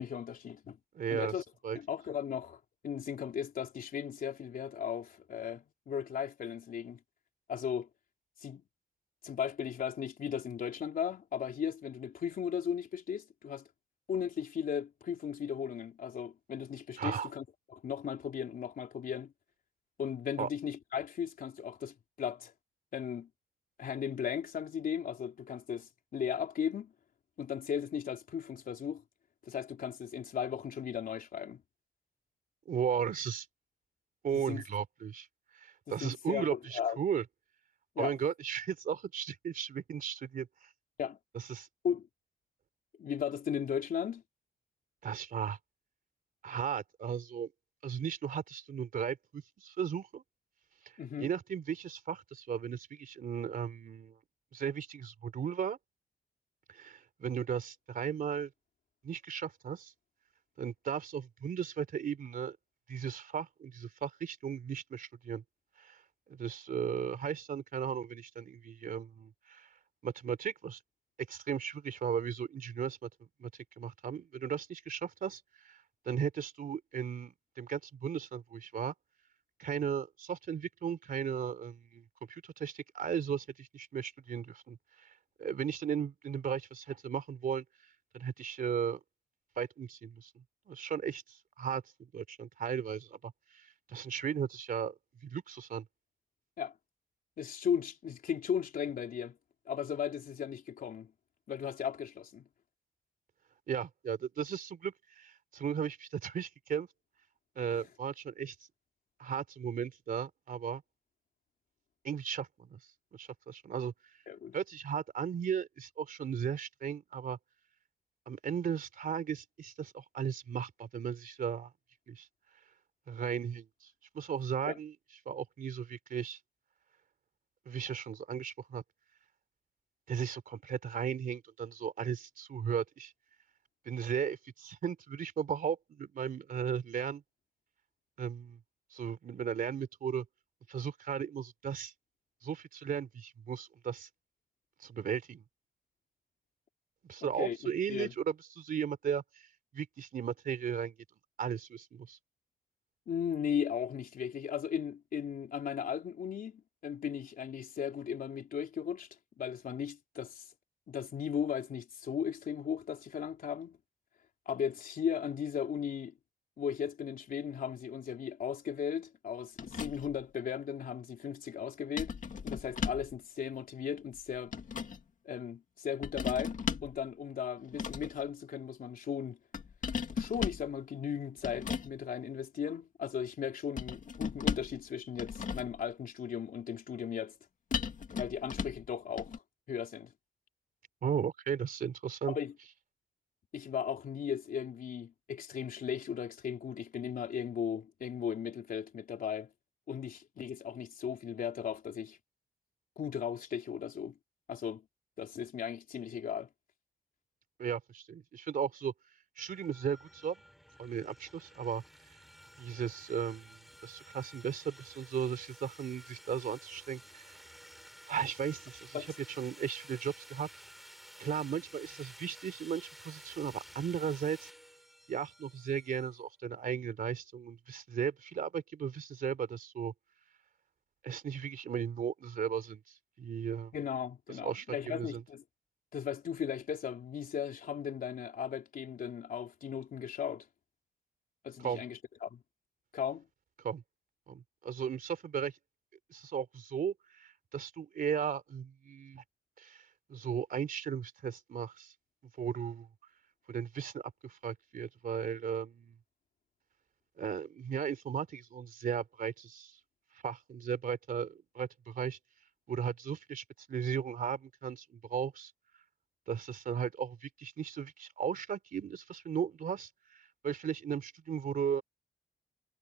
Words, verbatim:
Unterschied. Ja, etwas, was auch gerade noch in den Sinn kommt, ist, dass die Schweden sehr viel Wert auf äh, Work-Life-Balance legen. Also sie zum Beispiel, ich weiß nicht, wie das in Deutschland war, aber hier ist, wenn du eine Prüfung oder so nicht bestehst, du hast unendlich viele Prüfungswiederholungen. Also wenn du es nicht bestehst, Ach. du kannst auch nochmal probieren und nochmal probieren. Und wenn du oh. dich nicht bereit fühlst, kannst du auch das Blatt ähm, hand in blank, sagen sie dem. Also du kannst es leer abgeben und dann zählt es nicht als Prüfungsversuch. Das heißt, du kannst es in zwei Wochen schon wieder neu schreiben. Wow, das ist unglaublich. Das, das ist unglaublich sehr, cool. Oh ja. Mein Gott, ich will jetzt auch in Schweden studieren. Ja. Das ist. Und wie war das denn in Deutschland? Das war hart. Also, also nicht nur hattest du nur drei Prüfungsversuche, mhm. je nachdem welches Fach das war, wenn es wirklich ein ähm, sehr wichtiges Modul war, wenn du das dreimal nicht geschafft hast, dann darfst du auf bundesweiter Ebene dieses Fach und diese Fachrichtung nicht mehr studieren. Das äh, heißt dann, keine Ahnung, wenn ich dann irgendwie ähm, Mathematik, was extrem schwierig war, weil wir so Ingenieursmathematik gemacht haben, wenn du das nicht geschafft hast, dann hättest du in dem ganzen Bundesland, wo ich war, keine Softwareentwicklung, keine ähm, Computertechnik, all sowas hätte ich nicht mehr studieren dürfen. Äh, wenn ich dann in, in dem Bereich was hätte machen wollen, dann hätte ich äh, weit umziehen müssen. Das ist schon echt hart in Deutschland, teilweise, aber das in Schweden hört sich ja wie Luxus an. Ja, das, ist schon, das klingt schon streng bei dir, aber soweit ist es ja nicht gekommen, weil du hast ja abgeschlossen. Ja, ja, das ist zum Glück, zum Glück habe ich mich da durchgekämpft. Äh, war halt schon echt harte Momente da, aber irgendwie schafft man das. Man schafft das schon. Also ja, hört sich hart an hier, ist auch schon sehr streng, aber am Ende des Tages ist das auch alles machbar, wenn man sich da wirklich reinhängt. Ich muss auch sagen, ich war auch nie so wirklich, wie ich ja schon so angesprochen habe, der sich so komplett reinhängt und dann so alles zuhört. Ich bin sehr effizient, würde ich mal behaupten, mit meinem äh, Lernen, ähm, so mit meiner Lernmethode und versuche gerade immer so das, so viel zu lernen, wie ich muss, um das zu bewältigen. Bist du okay, da auch so okay. ähnlich oder bist du so jemand, der wirklich in die Materie reingeht und alles wissen muss? Nee, auch nicht wirklich. Also in, in, an meiner alten Uni ähm, bin ich eigentlich sehr gut immer mit durchgerutscht, weil es war nicht, das, das Niveau war jetzt nicht so extrem hoch, das sie verlangt haben. Aber jetzt hier an dieser Uni, wo ich jetzt bin in Schweden, haben sie uns ja wie ausgewählt. Aus siebenhundert Bewerbenden haben sie fünfzig ausgewählt. Das heißt, alle sind sehr motiviert und sehr, ähm, sehr gut dabei. Und dann, um da ein bisschen mithalten zu können, muss man schon schon, ich sag mal, genügend Zeit mit rein investieren. Also ich merke schon einen guten Unterschied zwischen jetzt meinem alten Studium und dem Studium jetzt, weil die Ansprüche doch auch höher sind. Oh, okay, das ist interessant. Aber ich, ich war auch nie jetzt irgendwie extrem schlecht oder extrem gut. Ich bin immer irgendwo, irgendwo im Mittelfeld mit dabei. Und ich lege jetzt auch nicht so viel Wert darauf, dass ich gut raussteche oder so. Also das ist mir eigentlich ziemlich egal. Ja, verstehe ich. Ich finde auch so, Studium ist sehr gut so, vor allem den Abschluss, aber dieses, ähm, dass du Klassenbester bist und so, solche Sachen, sich da so anzustrengen, ah, ich weiß nicht. Also ich habe jetzt schon echt viele Jobs gehabt. Klar, manchmal ist das wichtig in manchen Positionen, aber andererseits, die achten auch sehr gerne so auf deine eigene Leistung und wissen selber, viele Arbeitgeber wissen selber, dass so es nicht wirklich immer die Noten selber sind, die äh, genau, das genau. Ausschlaggebende sind. Das, das weißt du vielleicht besser. Wie sehr haben denn deine Arbeitgebenden auf die Noten geschaut, als sie Kaum. dich eingestellt haben? Kaum? Kaum. Kaum. Also im Softwarebereich ist es auch so, dass du eher ähm, so Einstellungstests machst, wo du, wo dein Wissen abgefragt wird, weil ähm, äh, ja, Informatik ist auch ein sehr breites Fach, ein sehr breiter, breiter Bereich, wo du halt so viele Spezialisierungen haben kannst und brauchst, dass das dann halt auch wirklich nicht so wirklich ausschlaggebend ist, was für Noten du hast, weil vielleicht in deinem Studium, wo du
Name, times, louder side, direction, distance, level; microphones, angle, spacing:
voice 1, 0.0-0.8 1.1-1.4 1.8-7.0 7.5-7.9 8.4-8.6 9.2-13.7 14.1-19.3 20.0-22.5 22.9-23.3 23.8-26.9 27.4-29.0 29.5-31.6 34.3-34.6 35.9-37.0 38.0-38.1 41.0-41.2 41.8-42.1 43.0-44.2 51.0-51.3 96.6-96.7 97.4-99.4 99.7-101.1 101.5-102.4 114.3-114.6 124.6-124.8 147.4-148.1 153.1-159.1 159.4-160.5 160.9-163.8 164.5-166.1 166.6-172.1 172.4-174.5 175.3-179.4 180.2-187.4 188.1-189.4 189.7-190.1 192.3-192.5 193.5-199.5 199.9-202.2 203.0-204.2 204.5-204.8 205.2-206.5 218.9-219.1 233.7-235.4 235.9-240.5 241.4-242.4 242.9-243.3, left 8 dB, 80° left, 3.6 m, -36 dB
voice 2, 0.9-1.3 1.6-1.8 17.0-17.3 20.4-20.5 32.7-33.5 34.2-35.3 35.6-37.2 38.0-40.5 41.3-41.7 45.0-45.6 46.4-47.5 47.8-50.2 51.2-54.2 54.5-55.8 56.7-58.5 59.0-59.9 60.6-62.6 62.9-65.4 65.8-66.0 66.3-69.7 70.0-70.8 71.3-73.1 73.4-73.5 73.8-78.9 79.6-85.1 85.4-87.6 88.1-89.0 89.6-93.3 93.9-94.9 95.2-95.9 103.7-106.9 107.6-108.6 109.2-110.8 112.0-112.8 113.1-113.9 114.5-117.4 118.3-121.7 122.1-122.3 123.1-124.9 125.3-126.4 127.7-128.8 130.1-133.1 133.9-137.2 138.2-138.6 138.9-140.3 140.7-141.9 142.4-144.1 144.8-145.4 147.1-149.2 149.7-151.0 151.4-152.2 191.0-192.4 207.6-208.9 209.4-210.4 210.8-211.8 212.6-217.3 218.1-219.1 219.4-220.5 221.2-224.5 225.1-229.9 231.0-232.8 233.2-233.7 234.3-235.2 241.6-241.8 243.6-243.8 244.3-245.5 246.1-249.2 249.6-249.8 250.1-251.9 252.4-252.9 253.5-256.0 257.2-259.8 260.2-262.2 262.7-265.5 266.3-271.8, right 8 dB, 80° right, 3.5 m, -36 dB
sound 1, 169.6-170.2 172.0-173.2 174.2-175.0 176.0-177.0 177.7-178.2 179.5-180.7 181.4-181.9 183.8-184.8 185.2-185.8 187.7-188.9 189.2-189.4, left 6 dB, 65° left, 2.1 m, -36 dB
sound 2, 209.4-226.2, equal, ahead, 5.5 m, -54 dB
cardioid pair, 85°, 14 cm